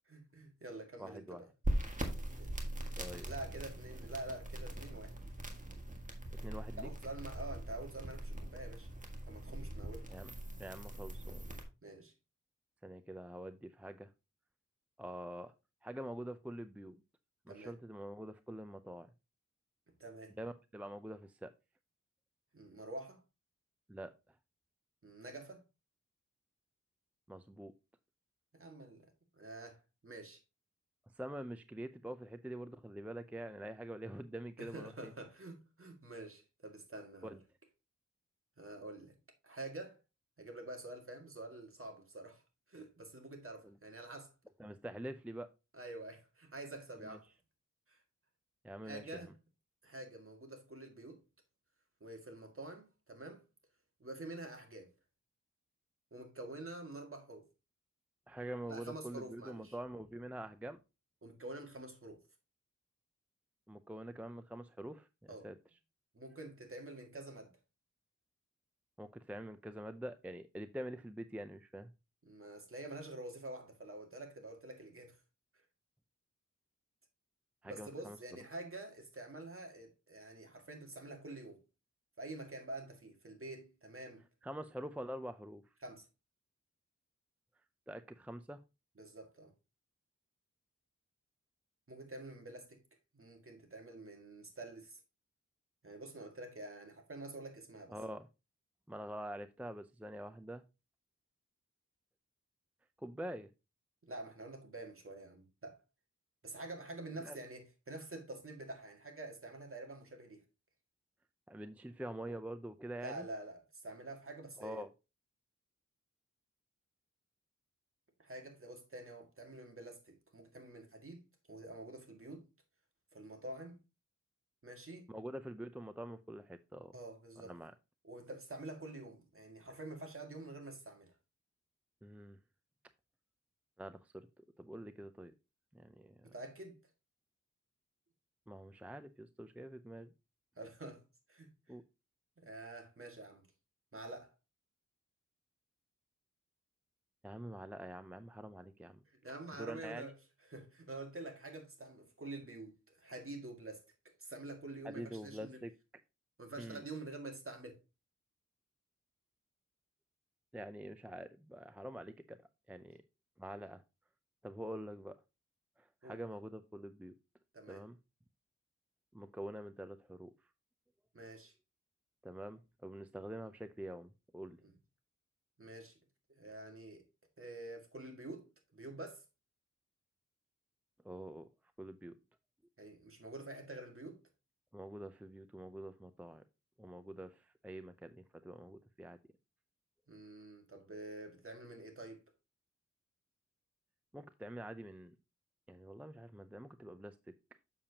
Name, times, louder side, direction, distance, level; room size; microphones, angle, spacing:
voice 1, 0.1-1.5 2.4-2.6 3.2-5.1 6.8-8.9 9.2-10.1 11.8-12.1 17.5-17.7 20.0-20.3 22.5-23.2 25.0-25.6 28.5-30.4 34.6-37.4 38.6-39.1 39.4-40.0 40.4-42.4 42.7-44.3 45.7-47.3 47.9-48.0 48.8-49.3 49.8-51.2 52.0-53.4 54.0-54.9 56.1-57.4 58.7-59.8 61.2-62.2 65.3-65.5 66.1-67.5 72.2-75.2 77.6-81.6 82.2-84.2 85.8-86.1 89.0-89.5 91.9-92.8 93.1-95.0 95.8-97.9 104.0-105.8 106.4-110.4 113.0-114.9 118.2-121.2 121.5-122.5 123.1-123.8 124.6-125.1 126.9-127.5 128.0-131.1 136.2-136.8 140.6-141.0 141.3-141.5 142.4-143.4 143.9-144.3 149.1-150.2 150.5-155.6 156.4-157.8 166.0-166.2 167.5-167.8 171.1-171.5 174.6-174.7 175.6-176.0 176.4-177.0 177.4-179.2 182.8-184.2 190.1-192.2, right 2 dB, 45° right, 1.9 m, -47 dB
voice 2, 1.0-1.4 3.0-3.3 6.4-6.9 10.1-10.3 10.6-11.5 12.8-14.1 15.0-15.5 15.8-17.0 17.5-19.1 20.4-21.5 23.9-24.1 27.3-27.7 31.2-35.1 37.2-37.4 43.6-43.7 44.6-45.5 47.0-47.2 48.6-49.3 58.3-60.8 63.7-65.6 69.0-71.9 77.6-78.2 84.4-85.6 87.9-88.6 97.9-98.3 98.9-100.6 103.0-103.5 107.2-107.4 111.5-113.3 114.6-114.9 125.1-127.0 127.4-127.7 132.0-132.4 133.8-134.3 134.6-135.3 135.7-136.2 138.5-140.1 141.7-141.8 147.2-149.0 149.6-150.1 154.8-155.7 156.6-156.8 160.5-162.4 162.7-163.0 163.4-163.8 164.4-165.2 165.8-167.1 167.7-168.0 169.1-170.3 172.2-174.6 181.0-181.5 181.8-182.2 184.7-186.4 186.8-189.2 194.1-195.2 195.7-197.2, right 1 dB, 5° right, 0.5 m, -46 dB
sound 1, 1.6-11.6, right 1 dB, 25° right, 1.8 m, -41 dB
7.2 x 6.8 x 2.8 m
wide cardioid pair, 70°, 31 cm